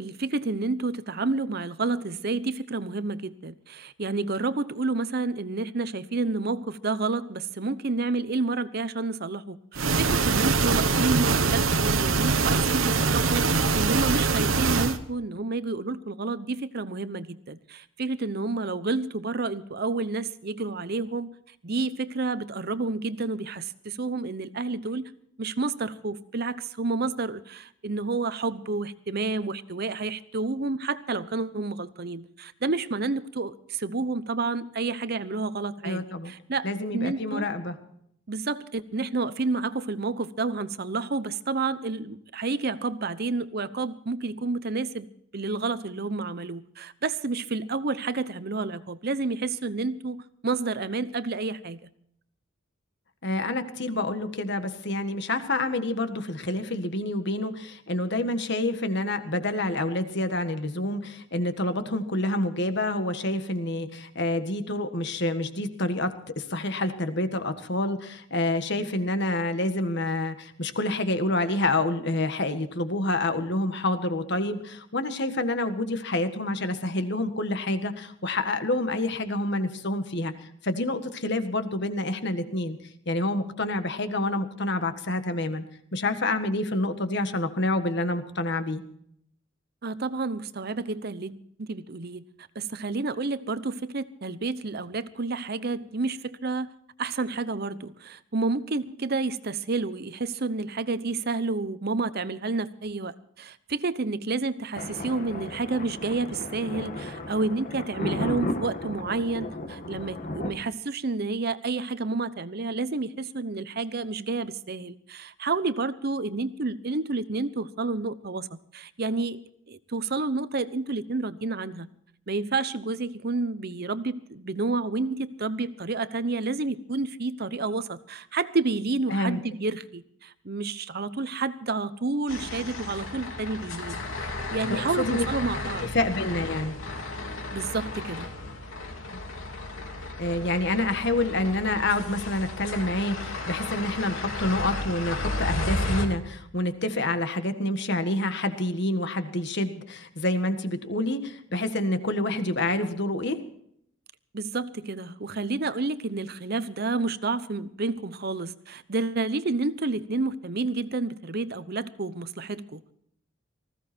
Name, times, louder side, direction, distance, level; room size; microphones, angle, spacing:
voice 1, 0.0-21.3 21.6-25.1 25.4-37.5 38.3-45.1 45.3-51.8 89.8-92.3 92.5-96.7 97.0-121.9 122.3-135.9 137.5-138.3 154.3-162.9, right 3 dB, 50° right, 0.8 m, -30 dB
sound 1, 9.8-15.0, right 4 dB, 80° right, 1.2 m, -23 dB
voice 2, 35.8-36.3 36.6-37.7 53.2-66.1 66.3-80.3 80.6-82.8 83.0-85.6 85.9-88.8 129.1-129.4 134.7-135.2 135.8-136.7 139.1-139.2 140.2-153.4, left 2 dB, 55° left, 1.7 m, -28 dB
Thunder, 104.7-110.5, left 1 dB, 40° left, 1.8 m, -34 dB
sound 2, 132.3-146.1, left 2 dB, 75° left, 3.0 m, -34 dB
19.5 x 15.5 x 4.5 m
head